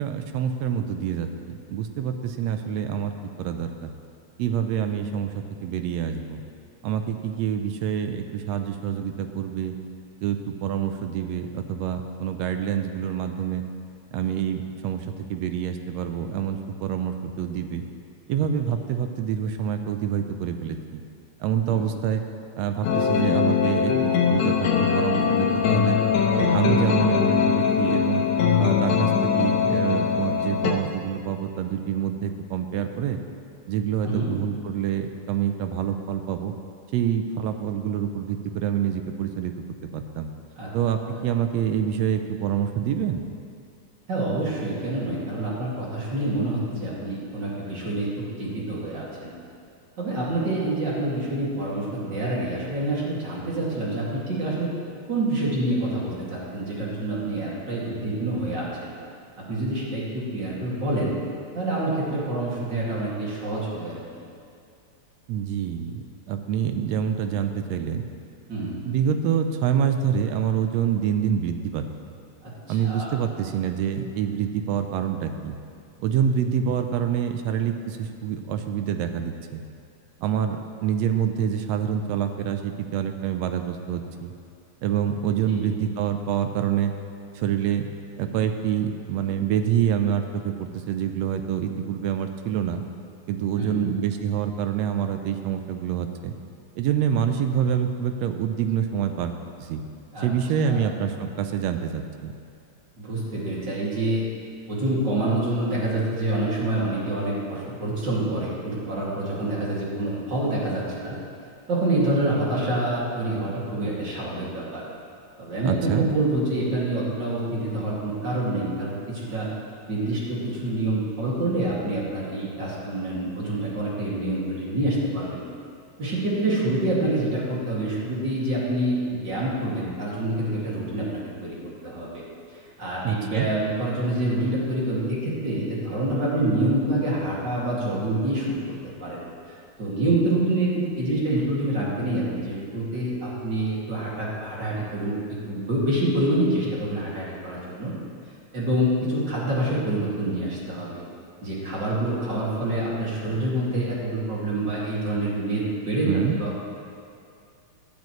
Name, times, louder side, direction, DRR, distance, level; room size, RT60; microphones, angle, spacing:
voice 1, 0.0-3.1 3.4-3.9 4.4-6.4 6.8-9.7 10.2-13.6 14.1-15.0 15.3-17.8 18.3-21.0 21.4-22.2 22.6-26.0 26.4-28.2 28.6-33.2 33.7-36.5 36.9-39.5 39.9-40.3 40.7-43.2 65.3-68.0 68.8-71.8 72.7-75.5 76.0-79.6 80.2-84.3 84.8-86.9 87.3-87.9 88.2-92.8 93.3-96.3 96.8-99.3 99.6-99.8 100.2-102.3 115.6-116.1 133.0-133.5 156.1-156.4, right 8 dB, 75° right, 7 dB, 1.7 m, -26 dB
sound 1, 22.8-30.7, left 7 dB, 85° left, 2.4 m, -21 dB
voice 2, 44.1-49.4 50.0-54.7 55.1-58.9 59.5-61.1 61.5-64.2 68.5-68.8 72.4-73.1 85.5-85.7 93.6-93.9 100.1-100.3 100.6-100.9 103.0-104.2 104.7-111.1 111.7-114.8 115.4-119.5 119.9-125.4 126.0-131.6 131.8-132.2 132.8-138.5 139.0-139.2 139.8-147.9 148.5-151.0 151.4-156.1 156.3-156.7, right 1 dB, 40° right, -6 dB, 2.8 m, -27 dB
16.5 x 10.5 x 3.2 m, 2.5 s
omnidirectional pair, 3.4 m